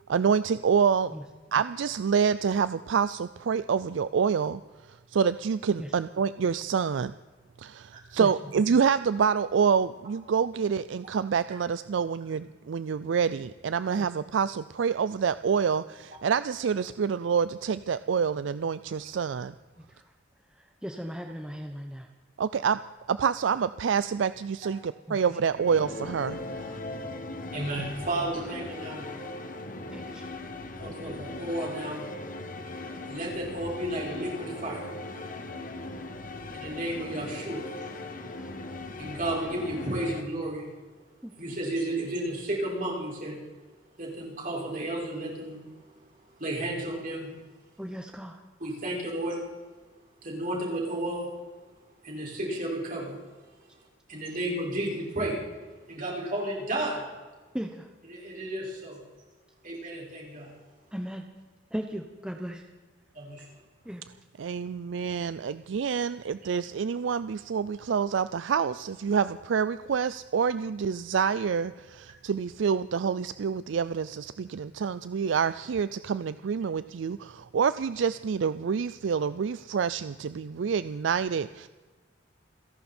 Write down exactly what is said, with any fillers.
anointing oil. I'm just led to have Apostle pray over your oil so that you can anoint your son. So if you have the bottle oil, you go get it and come back and let us know when you're when you're ready. And I'm going to have Apostle pray over that oil. And I just hear the Spirit of the Lord to take that oil and anoint your son. Yes, ma'am. I have it in my hand right now. Okay, I, Apostle, I'm going to pass it back to you so you can pray over that oil for her. Amen. Father, thank you now. For the oil now. Let that oil be like liquid fire. In the name of Yeshua. And God will give you praise and glory. You said, if there's a sick among you, said, let them call for the elders and let them lay hands on them. Oh, yes, God. We thank you, Lord, to anoint them with oil, and the sick shall recover. In the name of Jesus, we pray. And God, we call it done. Yeah. It, it is so. Amen and thank God. Amen. Thank you. God bless you. God bless you. Yeah. Amen. Again, if there's anyone before we close out the house, if you have a prayer request or you desire to be filled with the Holy Spirit with the evidence of speaking in tongues, we are here to come in agreement with you. Or if you just need a refill, a refreshing, to be reignited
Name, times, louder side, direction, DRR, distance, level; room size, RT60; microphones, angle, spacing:
voice 1, 0.1-1.1 1.5-4.6 5.1-7.1 7.6-19.5 22.4-22.8 23.1-26.4 26.7-26.8 64.4-81.7, right 6 dB, 70° right, 14 dB, 0.4 m, -27 dB
voice 2, 20.6-22.1 25.1-25.2 28.2-28.3 29.9-30.3 36.0-36.1 38.3-38.5 41.2-41.3 47.8-48.4 57.5-57.9 60.9-61.2 61.7-62.6 63.8-64.0, equal, 5° right, 4 dB, 0.9 m, -37 dB
sound 1, 25.5-40.2, left 2 dB, 45° left, 1.4 m, -39 dB
voice 3, 27.5-29.1 30.8-32.1 33.1-34.9 36.5-37.7 39.0-40.7 41.4-43.4 44.0-45.8 46.2-47.4 48.6-49.5 50.2-51.3 52.0-53.2 54.1-55.4 55.9-57.0 58.1-59.0 59.6-60.5 63.1-63.5, right 1 dB, 45° right, -2 dB, 5.4 m, -32 dB
28.5 x 11.5 x 4.3 m, 1.3 s
head